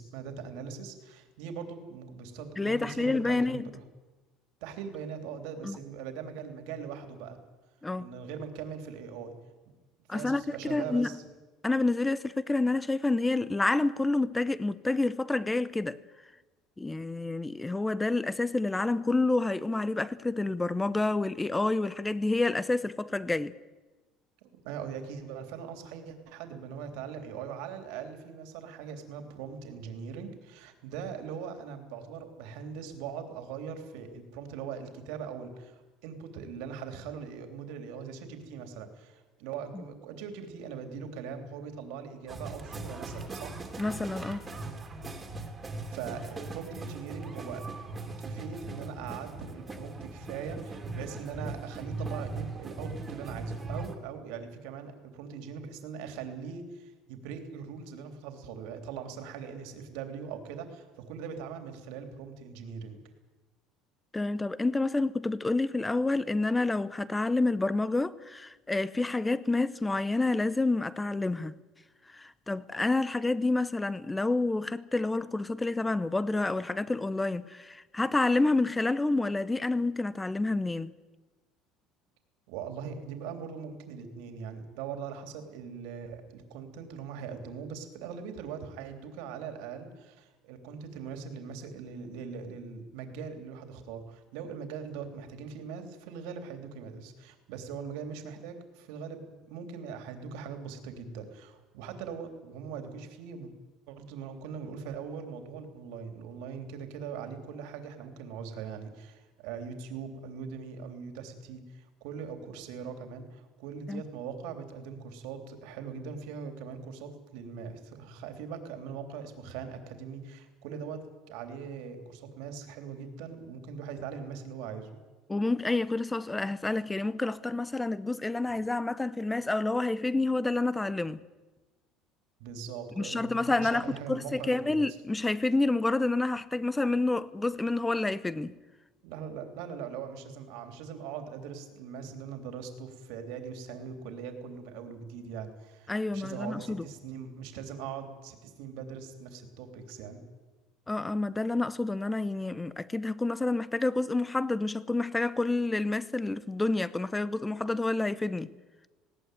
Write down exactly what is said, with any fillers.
اسمها داتا اناليسيس، دي برضو بيستخدم اللي هي تحليل البيانات. تحليل البيانات اه ده بس بيبقى ده مجال مجال لوحده بقى اه من غير ما نكمل في الاي اي. في اصل انا ناس بتبقى فكره شغاله ان بس. انا بالنسبه لي بس الفكره ان انا شايفه ان هي العالم كله متجه متجه الفتره الجايه لكده، يعني يعني هو ده الاساس اللي العالم كله هيقوم عليه بقى، فكره البرمجه والاي اي والحاجات دي هي الاساس الفتره الجايه. اه اكيد بقى، فانا انصح اي حد بان هو يتعلم اي اي، وعلى الاقل في مثلا حاجه اسمها برومبت انجينيرنج، ده اللي هو انا بعتبر بهندس، بقعد اغير في البرومبت اللي هو الكتابه او الانبوت اللي انا هدخله للموديل الاي اي زي شات جي بي تي مثلا. اللي هو شات جي بي تي انا بديله كلام هو بيطلع لي اجابه او فكره مثلا، صح؟ مثلا اه فالبرومبت انجينيرنج هو كفايه ان انا قعدت البرومبت كفايه بحيث ان انا اخليه يطلع الاوتبوت اللي انا عايزه، او او يعني في كمان البرومبت انجينيرنج بحيث ان انا اخليه يبريك الرولز اللي انا المفروض احطها له، يعني يطلع مثلا حاجه ان اس اف دبليو او كده، فكل ده بيتعمل من خلال البرومبت انجينيرنج. تمام. طب انت مثلا كنت بتقولي في الاول ان انا لو هتعلم البرمجه آه، في حاجات ماث معينه لازم اتعلمها. طب انا الحاجات دي مثلا لو خدت اللي هو الكورسات اللي تبع المبادرة او الحاجات الاونلاين هتعلمها من خلالهم، ولا دي انا ممكن اتعلمها منين؟ والله دي بقى برضه ممكن الاثنين، يعني ده برضه على حسب الكونتنت اللي هم هيقدموه، بس في الاغلبيه الوقت هيدوك على الاقل الكونتنت المناسب للمس... لل- لل- للمجال اللي الواحد اختاره. لو المجال دوت محتاجين فيه ماث في الغالب هيدوك ماث، بس لو المجال مش محتاج في الغالب ممكن هيدوك حاجات بسيطه جدا. وحتى لو هم ما يدوكش فيه برضه زي ما كنا بنقول في الاول، موضوع الاونلاين الاونلاين كده كده عليه كل حاجه احنا ممكن نعوزها، يعني آه، يوتيوب او يوديمي او يوداسيتي، كل او كورسيرا كمان، كل ديت مواقع بتقدم كورسات حلوه جدا، فيها كمان كورسات للماث. خ- في بقى من موقع اسمه خان اكاديمي، كل دوت عليه كورسات ماث حلوه جدا، وممكن الواحد يتعلم الماث اللي هو عايزه. وممكن اي كنت لسه هسأل- هسألك، يعني ممكن اختار مثلا الجزء اللي انا عايزاه عامة في الماس او اللي هو هيفيدني هو ده اللي انا اتعلمه. بالظبط مش شرط مثلا ان مفيش انا اي اخد حاجه في كورس الموقع غير كامل الماث. مش هيفيدني لمجرد ان انا هحتاج مثلا منه جزء منه هو اللي هيفيدني. لا لا لا لا لا لا لا، مش لازم أع- مش لازم اقعد ادرس الماث اللي انا درسته في اعدادي والثانوي والكليه كله من اول وجديد يعني. ايوه، مش ما لازم ده انا اقعد ست اقصده. سنين مش لازم اقعد ست سنين بدرس نفس التوبكس يعني. اه اه، ما ده اللي انا اقصده، ان انا يعني م- اكيد هكون مثلا محتاجة جزء محدد، مش هكون محتاجة كل الماس اللي في الدنيا، هكون محتاجة جزء محدد هو اللي هيفيدني.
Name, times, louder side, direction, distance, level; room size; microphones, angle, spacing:
voice 1, 0.0-3.8 4.6-7.4 8.0-9.3 10.1-11.2 24.4-43.6 45.9-47.7 48.0-63.0 82.5-103.5 103.9-124.9 132.4-133.3 133.6-134.8 139.0-150.2, right 6 dB, 80° right, 3.4 m, -41 dB
voice 2, 2.6-3.7 5.6-5.8 7.8-8.1 10.1-11.1 11.6-16.0 16.8-23.5 39.7-39.8 43.8-44.5 64.1-71.5 72.1-80.9 113.9-114.0 125.3-131.2 133.0-138.5 145.9-146.8 150.9-158.5, left 2 dB, 10° left, 0.8 m, -29 dB
sound 1, 42.3-54.0, right 3 dB, 15° right, 2.8 m, -39 dB
19.5 x 18.0 x 9.3 m
cardioid pair, 155°, 0 cm